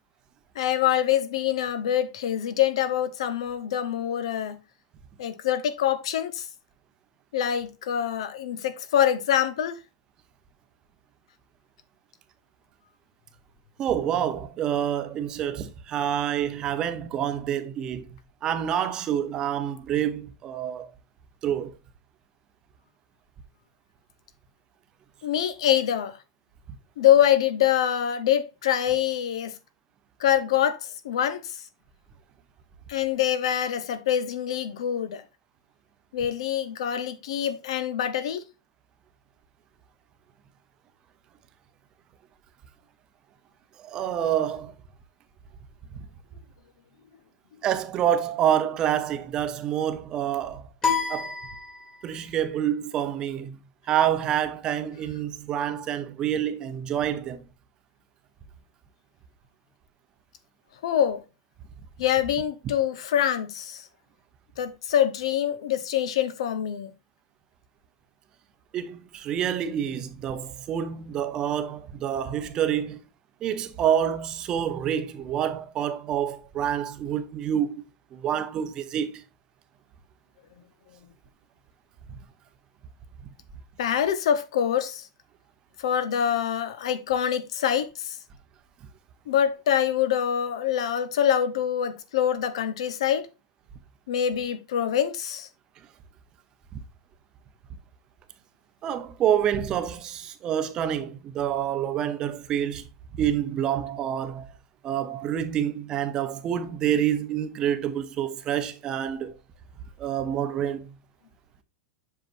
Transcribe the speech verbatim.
I've always been a bit hesitant about some of the more uh, exotic options, like uh, insects, for example. Oh wow, uh, inserts. I haven't gone there yet. I'm not sure I'm brave uh, through. Me either. Though I did uh, did try escargots once, and they were surprisingly good. Really garlicky and buttery. Uh, Escrocs are classic. That's more uh, appreciable for me. Have had time in France and really enjoyed them. Oh, you have been to France. That's a dream destination for me. It really is. The food, the art, the history. It's all so rich. What part of France would you want to visit? Paris, of course, for the iconic sites, but I would uh, lo- also love to explore the countryside, maybe Provence. A province of uh, stunning. The lavender fields in bloom are uh, breathing, and the food there is incredible, so fresh and uh, modern.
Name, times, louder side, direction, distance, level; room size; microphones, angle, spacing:
voice 1, 0.5-4.6 5.2-6.5 7.3-9.8 25.2-26.2 27.0-29.5 30.2-31.6 32.9-35.2 36.1-38.4 60.8-61.2 62.0-63.9 64.6-66.9 83.8-85.1 85.8-88.2 89.3-93.3 94.1-95.5, left 10 dB, 75° left, 1.0 m, -25 dB
voice 2, 13.8-20.9 21.4-21.8 43.8-44.7 47.6-50.7 51.1-51.3 52.0-53.6 53.9-57.4 68.7-73.0 73.4-77.8 78.1-79.2 82.1-82.2 96.7-96.8 98.8-102.9 103.1-104.5 104.8-109.4 110.0-110.9, right 9 dB, 25° right, 0.8 m, -27 dB
sound 1, 50.8-52.3, left 5 dB, 15° left, 1.7 m, -29 dB
7.9 x 5.7 x 2.6 m
supercardioid pair, 165°, 3 cm